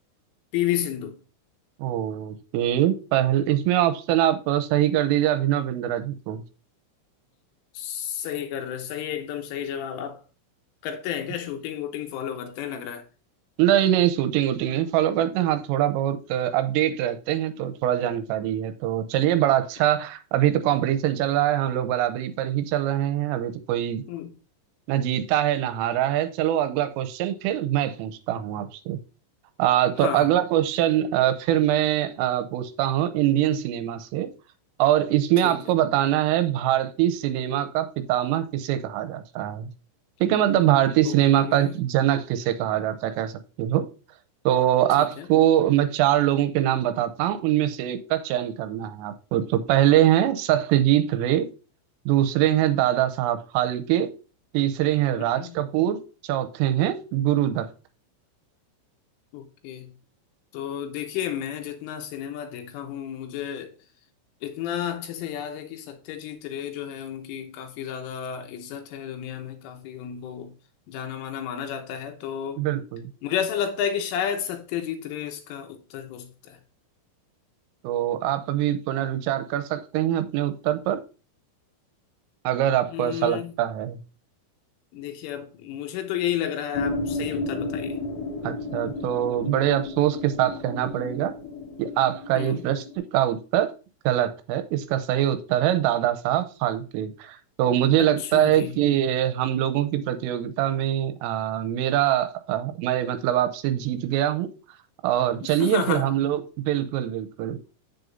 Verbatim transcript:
PV Sindhu. Okay, पहले इसमें option आप सही कर दीजिए अभिनव बिंद्रा जी को। सही कर रहे, सही, एकदम सही जवाब। आप करते हैं क्या, शूटिंग वूटिंग फॉलो करते हैं लग रहा है। नहीं नहीं, शूटिंग वूटिंग नहीं फॉलो करते हैं, हाँ थोड़ा बहुत अपडेट रहते हैं तो थोड़ा जानकारी है। तो चलिए, बड़ा अच्छा। अभी तो कंपटीशन चल रहा है, हम लोग बराबरी पर ही चल रहे हैं, अभी तो कोई हम्म, ना जीता है ना हारा है। चलो अगला क्वेश्चन फिर मैं पूछता हूँ आपसे। आ, तो अगला हाँ क्वेश्चन फिर मैं आ, पूछता हूँ इंडियन सिनेमा से। और इसमें ठीक आपको है। बताना है भारतीय सिनेमा का पितामह किसे कहा जाता है। ठीक है, मतलब भारतीय सिनेमा ओके। का जनक किसे कहा जाता है, कह सकते हो। तो ठीक है। आपको मैं चार लोगों के नाम बताता हूँ, उनमें से एक का चयन करना है आपको। तो पहले हैं सत्यजीत रे, दूसरे हैं दादा साहब फाल्के, तीसरे हैं राज कपूर, चौथे हैं गुरुदत्त। ओके, तो देखिए, मैं जितना सिनेमा देखा हूँ, मुझे इतना अच्छे से याद है कि सत्यजीत रे जो है उनकी काफ़ी ज़्यादा इज्जत है दुनिया में, काफ़ी उनको जाना माना माना जाता है। तो बिल्कुल। मुझे ऐसा लगता है कि शायद सत्यजीत रे इसका उत्तर हो सकता है। तो आप अभी पुनर्विचार कर सकते हैं अपने उत्तर पर, अगर आपको ऐसा हम्म, लगता है। देखिए, अब मुझे तो यही लग रहा है, आप सही उत्तर बताइए। अच्छा, तो बड़े अफसोस के साथ कहना पड़ेगा कि आपका ये हम्म। प्रश्न का उत्तर गलत है। इसका सही उत्तर है दादा साहब फाल्के। तो मुझे लगता अच्छा है जी। कि हम लोगों की प्रतियोगिता में आ, मेरा आ, मैं मतलब आपसे जीत गया हूँ। और चलिए फिर हम लोग, बिल्कुल बिल्कुल।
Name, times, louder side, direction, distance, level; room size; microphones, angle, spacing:
voice 1, 0.5-1.2 7.7-10.2 10.8-13.0 24.1-24.4 30.0-30.3 35.4-35.6 41.0-41.2 41.4-41.7 45.0-45.3 55.4-55.6 59.3-59.9 60.5-63.7 64.4-70.5 70.9-72.6 73.2-76.6 82.9-83.5 84.9-88.0 92.3-92.6 98.0-98.8 105.4-106.1, left 9 dB, 85° left, 3.3 m, -31 dB
voice 2, 1.8-6.4 13.6-24.0 24.9-29.0 29.6-34.3 34.8-39.7 40.2-43.3 43.6-43.9 44.5-51.5 52.1-54.1 54.5-57.7 72.6-73.1 77.8-81.0 82.4-84.0 88.4-91.3 91.8-92.8 93.1-93.7 94.1-104.5 105.0-107.6, right 12 dB, 85° right, 3.2 m, -23 dB
sound 1, 86.7-92.9, left 2 dB, 50° left, 1.6 m, -33 dB
7.9 x 7.8 x 2.6 m
omnidirectional pair, 6.0 m